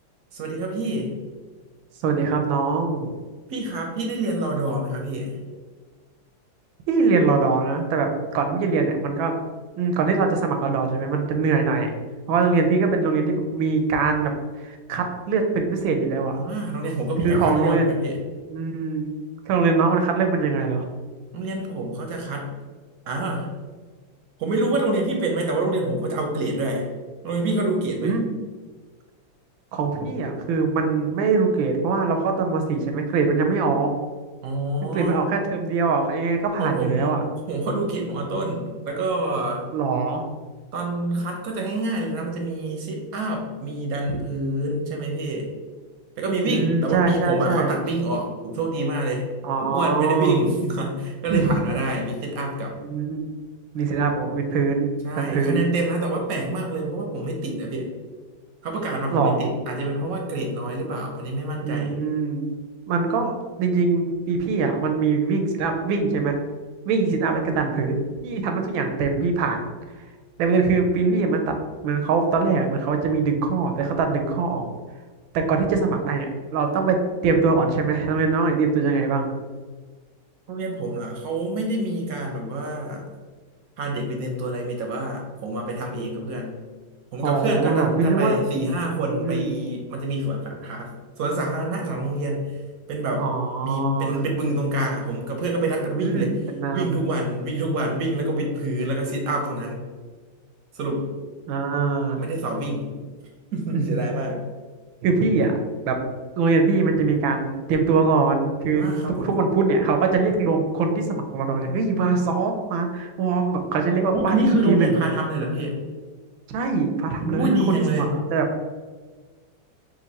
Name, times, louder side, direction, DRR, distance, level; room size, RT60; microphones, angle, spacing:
voice 1, 0.3-1.1 3.5-5.4 16.3-18.2 21.3-22.5 23.1-23.5 24.4-26.9 27.2-28.2 34.4-35.3 36.6-37.2 37.5-39.7 40.7-45.5 46.2-49.3 49.6-52.8 55.0-57.9 58.6-62.0 80.5-83.0 83.8-86.6 87.1-90.9 91.2-92.5 92.9-93.3 93.6-96.4 96.7-99.8 100.7-101.1 102.2-102.9 103.5-104.4 108.7-109.3 114.1-115.8 117.2-118.1, right 2 dB, 65° right, 1 dB, 0.9 m, -26 dB
voice 2, 2.0-3.1 6.9-9.4 9.8-11.9 12.3-14.3 14.6-16.4 17.2-17.9 18.5-19.1 19.5-20.8 28.0-28.2 29.7-33.9 34.9-37.2 39.7-40.3 46.5-47.7 49.4-50.4 51.3-51.7 52.8-53.2 53.7-55.6 59.1-59.4 61.6-62.5 62.9-63.3 63.6-66.4 66.9-69.6 70.4-71.5 71.8-74.6 75.3-79.3 87.2-88.4 89.0-89.6 93.2-94.1 96.0-97.0 101.5-102.2 103.7-103.9 105.0-105.6 105.8-106.0 106.4-114.9 116.5-118.4, right 4 dB, 85° right, 4 dB, 1.4 m, -22 dB
4.3 x 2.5 x 4.0 m, 1.4 s
omnidirectional pair, 2.1 m